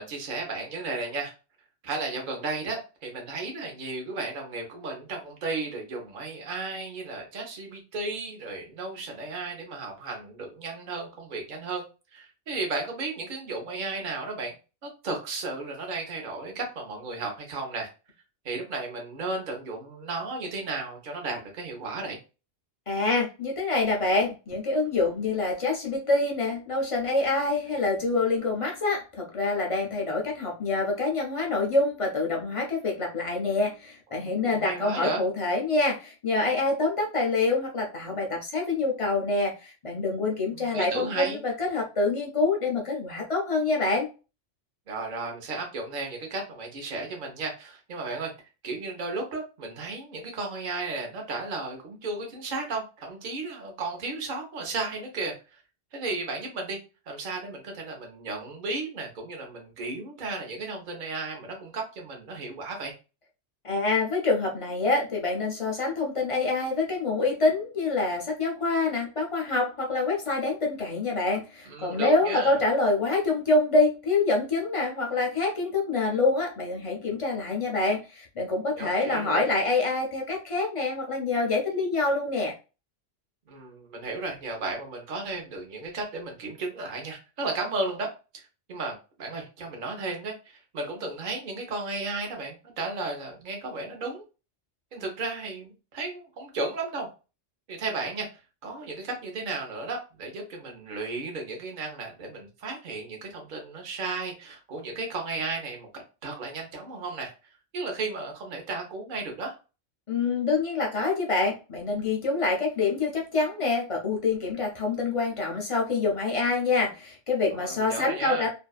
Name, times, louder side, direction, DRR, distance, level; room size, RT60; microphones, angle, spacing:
voice 1, 0.0-1.3 1.8-11.8 12.1-14.5 14.8-17.9 18.4-22.2 34.1-35.2 40.5-41.4 44.9-48.3 48.6-55.6 55.9-56.8 57.1-62.9 71.7-72.6 78.8-79.5 83.5-88.1 88.3-88.4 88.7-94.2 94.9-97.1 97.7-98.3 98.6-109.6 117.5-118.5, right 3 dB, 50° right, 1 dB, 0.8 m, -34 dB
voice 2, 22.9-44.1 63.6-82.5 110.1-118.5, left 3 dB, 50° left, -1 dB, 0.4 m, -26 dB
2.6 x 2.2 x 2.3 m, 0.31 s
omnidirectional pair, 1.2 m